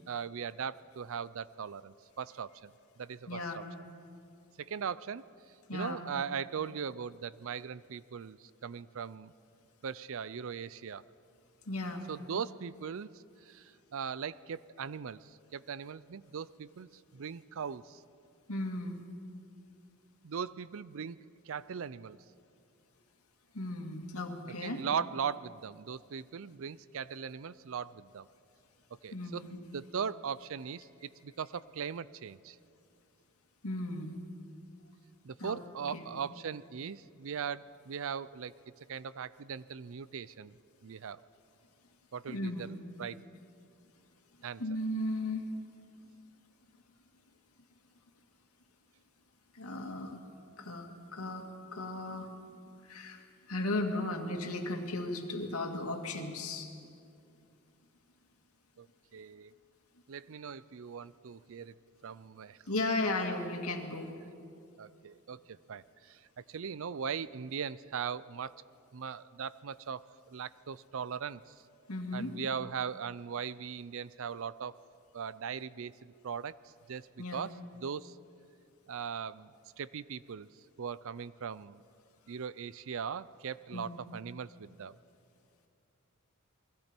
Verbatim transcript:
uh, we adapt to have that tolerance. First option, that is the first Yeah. option. Second option, you know, Yeah. I, I told you about that migrant peoples coming from Persia, Eurasia. Yeah. So those peoples uh, like kept animals. Kept animals means those peoples bring cows. Hmm. Those people bring cattle animals. Hmm. Okay, Okay. lot lot with them. Those people brings cattle animals lot with them. Okay, so Hmm. the third option is it's because of climate change. Hmm. The fourth op- Okay. option is we had we have like it's a kind of accidental mutation we have. What will be the Hmm. right answer? Hmm. Uh, ca- ca- ca- I don't know. I'm literally confused with all the options. Okay, let me know if you want to hear it from my Yeah, yeah, you, you can go. Okay, okay, fine. Actually, you know why Indians have much mu- that much of lactose tolerance, and we have, have and why we Indians have a lot of uh, dairy-based products, just Yeah. because those um, steppe peoples who are coming from Euro Asia kept a lot of animals with them.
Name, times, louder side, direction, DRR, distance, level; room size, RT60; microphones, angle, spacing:
voice 1, 0.1-2.7 3.0-3.6 4.6-5.3 5.7-9.3 9.8-11.0 12.1-18.0 20.2-22.2 24.6-28.3 29.0-29.4 29.7-32.6 35.2-38.5 38.9-40.6 40.8-41.2 42.1-42.7 43.0-43.2 44.4-44.6 58.8-58.9 59.1-59.5 60.1-61.8 62.0-62.6 64.8-68.5 68.9-71.5 72.1-74.8 75.1-76.6 76.9-77.5 77.8-78.2 78.9-79.5 79.8-80.5 80.8-81.8 82.3-85.0, right 7 dB, 65° right, 18 dB, 0.5 m, -39 dB
voice 2, 3.3-3.6 5.7-6.0 11.7-12.1 18.5-19.0 23.5-24.8 29.1-29.6 33.6-34.2 35.4-35.6 35.9-36.1 42.3-42.7 44.6-45.4 49.5-50.2 50.6-51.4 51.7-52.3 52.8-56.7 62.7-64.1 71.9-72.3 77.2-77.5 83.7-84.0, left 2 dB, 90° left, 3 dB, 2.2 m, -36 dB
29.0 x 21.5 x 4.5 m, 2.5 s
head